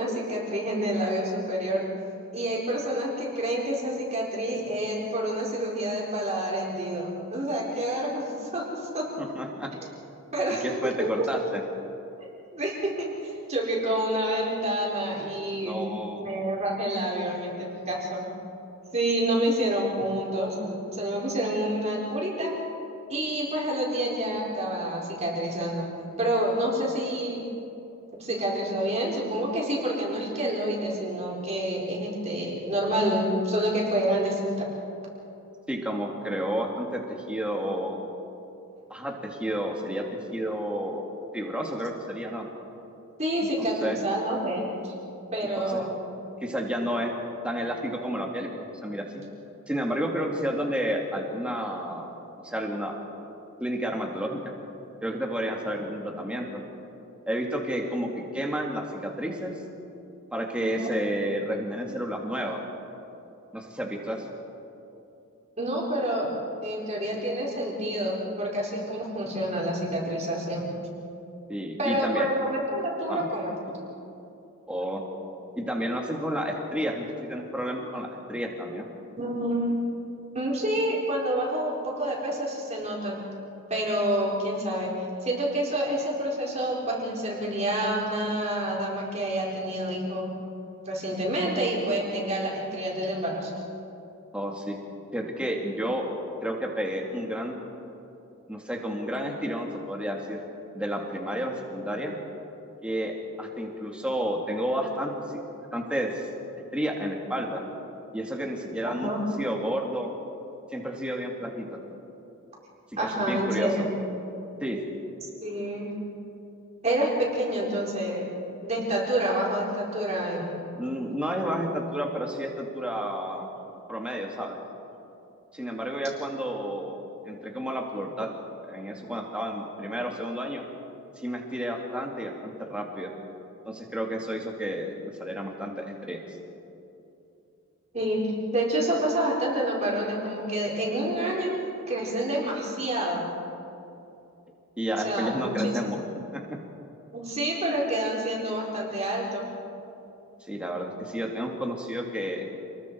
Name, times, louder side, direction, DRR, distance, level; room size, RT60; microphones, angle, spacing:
voice 1, 0.0-1.8 2.3-9.0 10.3-10.6 12.2-15.8 16.2-18.3 18.9-22.5 23.1-25.9 26.2-27.4 28.2-34.7 43.2-44.9 45.3-45.9 60.6-60.9 65.6-66.3 66.6-70.6 71.8-73.5 79.2-79.8 80.3-83.2 83.7-84.9 85.2-90.3 90.9-93.5 108.9-109.2 113.0-113.9 115.4-115.9 116.8-118.3 118.6-120.6 123.7-123.8 137.9-138.2 138.5-141.5 141.9-143.2 145.0-146.0 147.1-149.4, right 1 dB, 30° right, -3 dB, 4.2 m, -28 dB
voice 2, 9.2-9.7 10.6-11.6 15.6-16.2 35.7-38.0 38.9-41.1 41.3-42.4 43.6-44.0 45.7-45.8 46.4-47.1 47.4-49.2 49.7-52.1 52.4-52.9 53.6-54.4 55.0-56.6 57.3-59.5 60.3-62.6 63.5-64.2 71.5-72.3 73.1-73.3 74.7-75.0 75.6-78.9 94.3-94.8 95.1-96.0 96.4-97.6 98.5-100.4 100.7-102.2 102.8-105.4 105.7-106.3 106.7-107.6 108.1-110.1 110.7-111.7 113.1-113.8 114.6-114.8 120.7-123.5 123.9-124.6 125.5-127.0 127.3-128.3 128.6-130.6 131.2-133.1 133.6-134.9 135.2-136.2 144.8-146.0 146.3-146.6 150.5-152.5, equal, 5° right, 0 dB, 2.5 m, -31 dB
28.5 x 21.5 x 4.7 m, 2.8 s
head